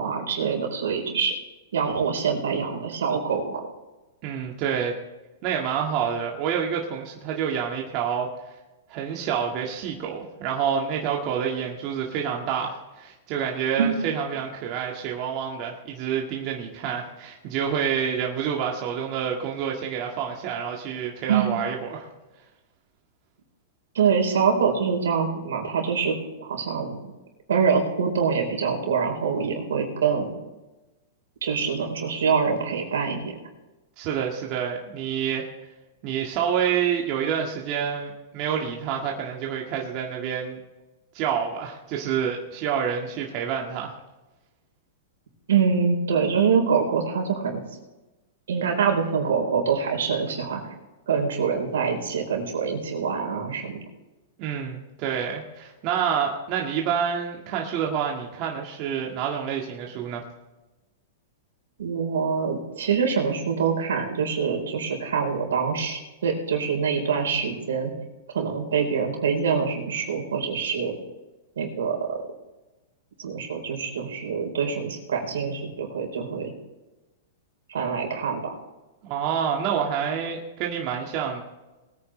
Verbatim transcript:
啊之类的，所以就是养了我现在养的小狗狗。嗯，对，那也蛮好的。我有一个同事，他就养了一条很小的细狗，然后那条狗的眼珠子非常大，就感觉非常非常可爱，水汪汪的，一直盯着你看，你就会忍不住把手中的工作先给它放下，然后去陪它玩一会儿。对，小狗就是这样子嘛，它就是好像跟人互动也比较多，然后也会更就是怎么说需要人陪伴一点。是的，是的，你你稍微有一段时间没有理它，它可能就会开始在那边叫吧，就是需要人去陪伴它。嗯，对，就是狗狗它就很，应该大部分狗狗都还是很喜欢跟主人在一起，跟主人一起玩啊什么的。嗯，对。那那你一般看书的话，你看的是哪种类型的书呢？我其实什么书都看，就是就是看我当时对，就是那一段时间可能被别人推荐了什么书，或者是那个怎么说，就是就是对什么书感兴趣，就会就会翻来看吧。哦，那我还跟你蛮像，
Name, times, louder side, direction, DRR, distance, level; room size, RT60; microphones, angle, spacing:
voice 1, 0.0-1.3 1.7-3.5 13.8-14.0 21.3-21.5 23.9-26.1 26.4-27.0 27.5-30.3 31.4-33.3 45.5-47.6 48.5-50.7 51.1-53.8 61.8-67.9 68.3-70.9 71.6-72.2 73.2-76.5 77.7-78.6, right 6 dB, 85° right, 2 dB, 4.2 m, -25 dB
voice 2, 4.2-5.0 5.4-8.3 8.9-22.1 34.0-35.5 36.0-40.6 41.1-43.9 54.4-60.2 79.0-81.4, right 8 dB, 45° right, 0 dB, 1.9 m, -28 dB
21.0 x 9.6 x 3.3 m, 1.1 s
hypercardioid pair, 135°, 0 cm